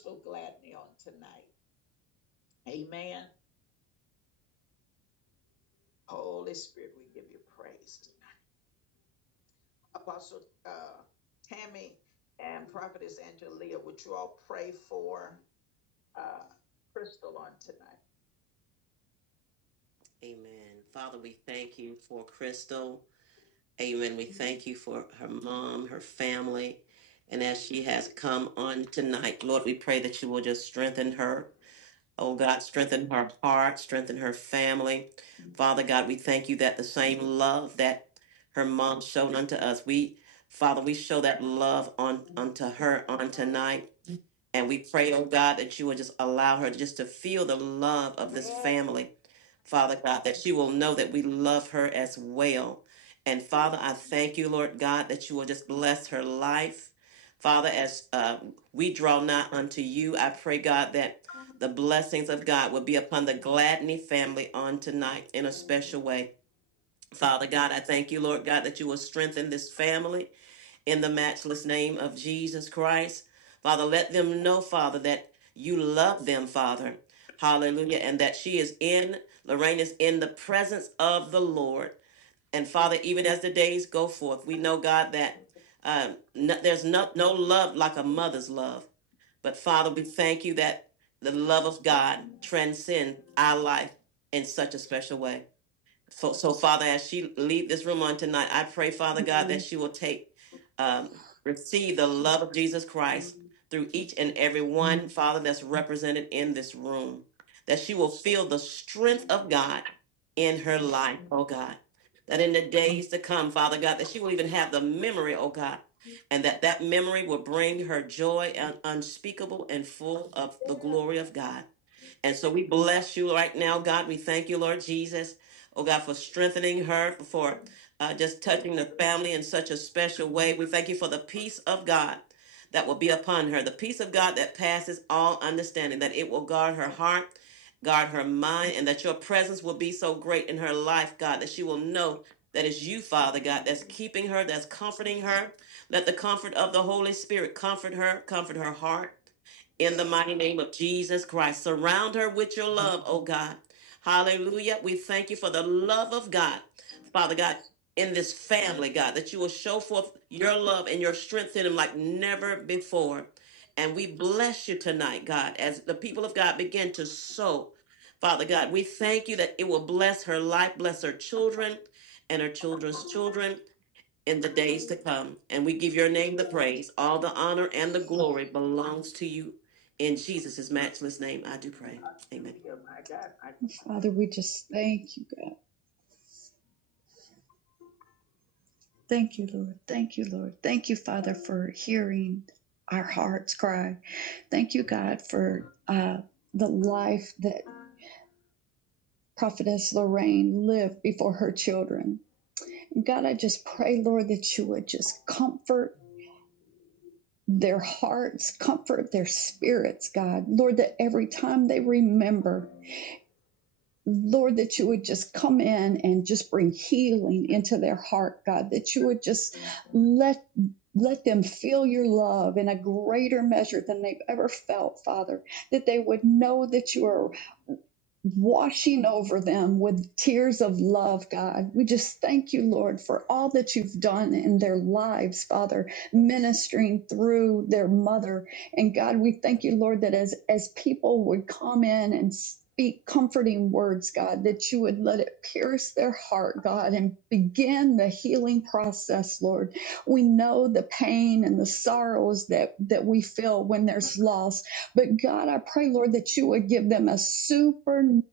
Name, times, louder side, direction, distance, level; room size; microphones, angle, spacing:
voice 1, 0.0-1.5 2.7-3.3 6.1-8.3 10.0-11.0 11.5-12.0 12.4-15.5 16.1-16.6 16.9-17.9 23.4-23.5 24.3-24.5 27.4-28.1 31.4-31.5 35.4-35.5 37.2-37.3 42.2-42.5 43.0-43.7 48.2-48.8 53.5-54.1 61.3-61.9 63.3-63.4 65.5-66.2 76.1-76.2 81.5-81.6 84.5-84.6 85.3-85.4 86.4-86.5 88.2-88.5 90.0-90.1 91.4-92.5 93.1-93.4 94.6-94.9 99.4-99.5 102.2-102.4 103.1-103.5 104.0-104.1 106.3-106.5 109.1-109.5 111.2-111.3 114.4-114.6 114.8-115.1 116.0-116.2 117.8-118.0 118.4-118.7 120.6-121.3 122.0-122.1 127.5-127.7 128.4-129.0 131.4-131.5 136.9-137.0 141.5-141.6 143.2-144.0 148.3-148.6 148.8-149.0 156.9-157.1 158.7-159.1 171.6-171.7 172.9-173.4 174.5-175.0 176.4-176.7 177.1-177.3 178.7-178.8 180.8-180.9 181.2-181.3 181.7-183.9 184.7-184.8 187.8-188.1 188.9-189.0 191.2-192.0 194.8-195.0 195.4-195.7 196.8-197.1 197.4-198.5 201.3-201.9 202.6-202.8 205.0-205.2 205.9-207.2 210.6-210.7 211.8-211.9 212.4-213.2 217.5-217.6 219.5-220.1 226.7-227.4 234.3-234.4 236.1-236.2 239.5-239.6 241.8-241.9 251.8-252.0 254.0-254.1 256.1-256.2 256.5-256.7 257.9-258.2, left 11 dB, 70° left, 2.0 m, -45 dB
voice 2, 20.2-23.0 23.8-26.7 27.3-31.9 32.2-38.0 38.5-40.1 40.5-43.8 44.1-44.2 44.5-49.0 49.7-52.8 53.0-56.7 57.1-61.1 61.6-66.3 67.1-73.2 73.6-75.2 75.6-77.0 77.4-81.9 82.5-85.3 85.8-88.8 89.4-90.8 91.2-92.2 92.5-93.9 94.3-95.4 96.2-100.2 100.8-101.1 101.4-103.2 103.7-107.2 107.7-109.8 110.4-111.7 112.3-115.8 116.3-120.5 120.8-121.6 122.0-127.5 128.0-132.2 132.5-142.2 142.5-149.1 149.5-157.6 158.0-167.7 168.0-171.8 172.1-173.6 174.3-179.5 180.0-182.0, right 8 dB, 50° right, 1.5 m, -28 dB
voice 3, 99.2-99.6 149.9-150.1 152.8-152.9 178.1-178.2 183.7-185.5 186.3-186.5 187.2-187.3 189.1-192.4 192.9-196.2 196.5-197.6 199.4-202.2 202.6-202.7 203.0-205.9 207.5-213.2 214.1-227.5 228.2-258.2, right 11 dB, 30° right, 0.4 m, -26 dB
9.0 x 4.3 x 5.4 m
cardioid pair, 130°, 31 cm